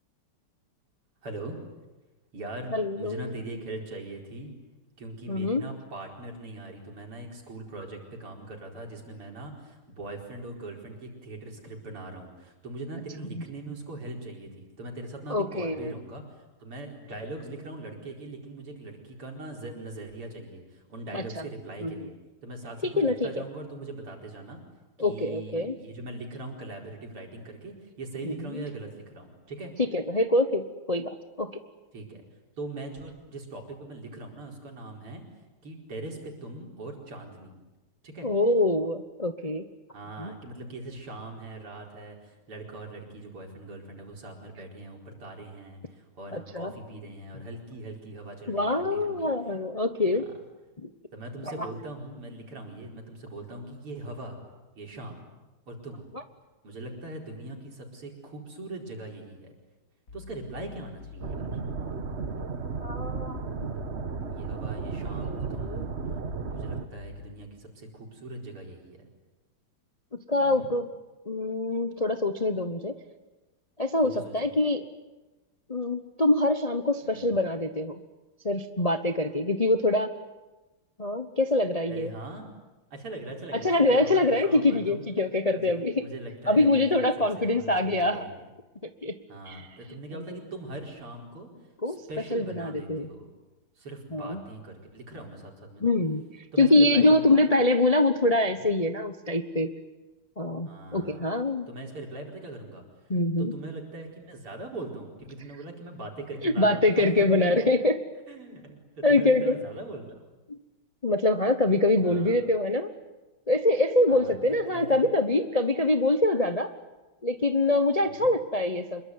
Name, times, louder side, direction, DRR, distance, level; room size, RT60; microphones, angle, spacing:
voice 1, 1.2-1.6 2.3-4.5 5.0-16.2 16.6-22.1 22.4-24.6 25.0-29.7 31.9-32.2 32.6-35.2 35.6-37.5 38.0-38.3 39.9-49.3 51.1-54.4 54.8-55.3 55.7-56.0 56.6-59.5 60.1-61.6 64.3-65.9 66.5-69.0 70.4-70.7 74.0-74.3 77.0-77.4 81.9-82.5 82.9-85.0 85.5-87.2 87.5-88.5 89.3-91.5 91.9-93.3 93.8-95.9 96.5-97.4 98.6-98.7 100.6-101.4 101.7-102.8 103.4-107.2 108.3-110.2 112.0-112.4 114.1-114.4 114.7-115.1 118.0-118.3, right 2 dB, 85° right, 1 dB, 5.5 m, -41 dB
voice 2, 2.7-3.3 5.3-5.6 13.3-13.4 15.3-15.9 21.1-21.4 21.8-22.1 22.8-23.3 25.0-25.7 28.2-28.6 29.8-31.5 38.2-39.6 40.2-40.3 46.3-46.7 48.5-50.3 50.8-50.9 51.6-51.7 62.8-63.5 65.2-65.9 70.3-70.9 71.3-73.0 73.8-74.9 75.7-78.0 78.4-80.1 81.0-82.1 83.6-86.1 86.5-88.2 89.0-89.1 89.5-89.7 91.8-92.0 92.3-93.1 94.1-94.4 95.8-96.2 96.6-99.7 100.4-101.7 103.1-103.5 106.4-108.0 109.0-109.6 110.5-110.6 111.0-112.9 113.5-116.7 117.2-119.0, left 2 dB, 30° left, 8 dB, 0.6 m, -24 dB
sound 1, 60.1-67.4, left 8 dB, 50° left, 3.6 m, -47 dB
sound 2, 61.2-66.9, right 5 dB, 35° right, 1.3 m, -34 dB
26.5 x 22.5 x 9.6 m, 1.1 s
omnidirectional pair, 2.4 m